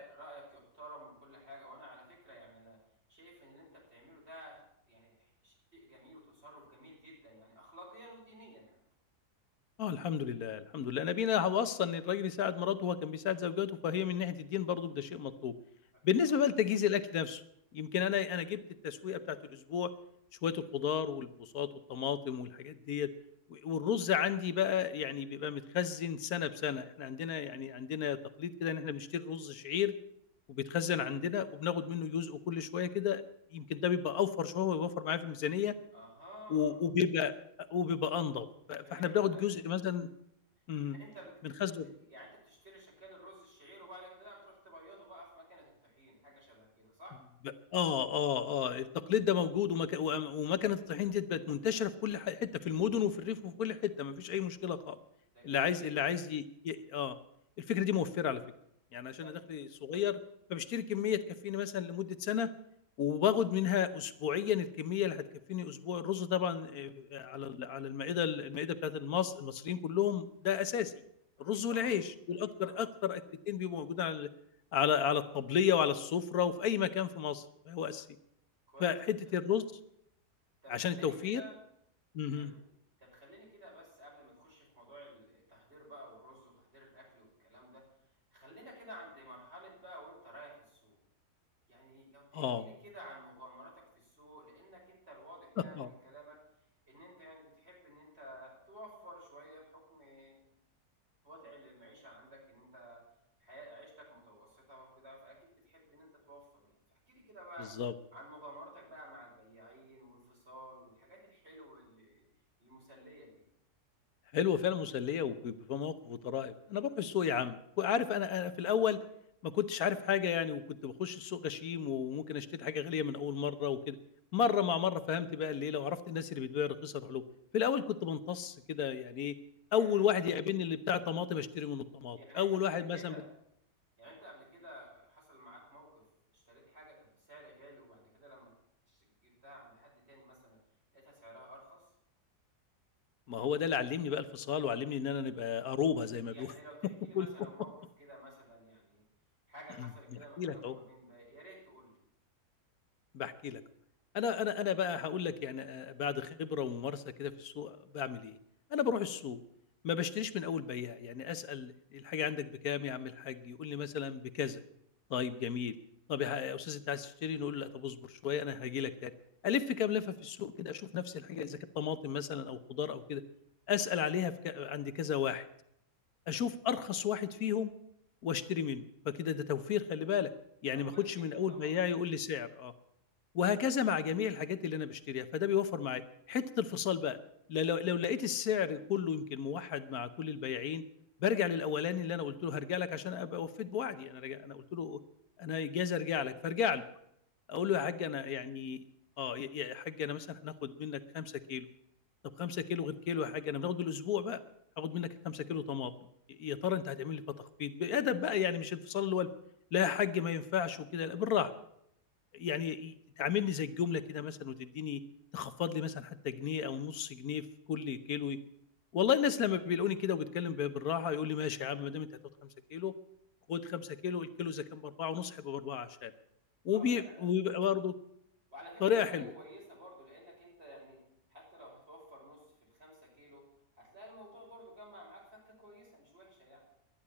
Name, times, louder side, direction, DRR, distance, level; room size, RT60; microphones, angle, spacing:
voice 1, 0.0-2.8 3.1-8.8 16.4-16.5 35.9-36.8 38.8-39.4 40.9-47.2 55.3-56.1 59.2-59.4 71.5-72.0 72.3-72.9 78.7-79.1 80.6-81.6 82.2-82.7 83.0-91.0 91.7-96.4 96.9-100.4 101.2-103.0 103.4-106.8 107.1-107.7 108.1-112.2 112.6-113.4 129.7-130.0 132.2-133.3 134.0-136.0 136.3-138.5 138.9-140.6 140.9-141.8 146.3-149.0 149.5-151.9 180.7-181.7 197.6-197.9 226.7-227.3 228.5-231.0 231.3-233.4 233.7-236.6, equal, 35° right, -3 dB, 6.0 m, -53 dB
voice 2, 9.8-15.5 16.0-17.4 17.7-19.9 20.4-23.1 23.5-30.0 30.5-33.2 33.5-35.7 36.5-37.3 37.6-40.1 40.7-41.0 41.6-41.9 47.7-55.0 55.4-57.1 57.6-58.4 58.9-60.2 60.5-62.5 63.0-70.9 71.4-74.3 74.7-78.1 78.8-79.7 80.7-81.4 82.1-82.5 92.3-92.7 95.6-95.9 107.8-107.9 114.3-119.0 119.4-124.0 124.3-127.2 127.5-129.4 129.7-133.1 143.3-146.5 147.2-147.3 150.4-150.8 153.1-153.6 154.1-158.4 158.7-159.4 159.8-164.6 165.1-165.7 166.1-169.1 169.4-173.2 173.7-175.4 176.3-177.7 178.2-180.3 180.6-182.7 183.3-186.0 186.3-187.2 187.5-190.8 191.2-195.0 195.4-196.8 197.5-198.8 199.2-201.7 202.4-204.4 204.8-205.9 206.3-209.3 209.7-211.5 212.3-215.0 215.3-218.4 218.9-222.1 222.7-222.9 223.5-226.1 226.6-227.9 228.8-229.3, left 8 dB, 65° left, 12 dB, 1.2 m, -33 dB
11.5 x 10.5 x 8.4 m, 0.76 s
omnidirectional pair, 1.8 m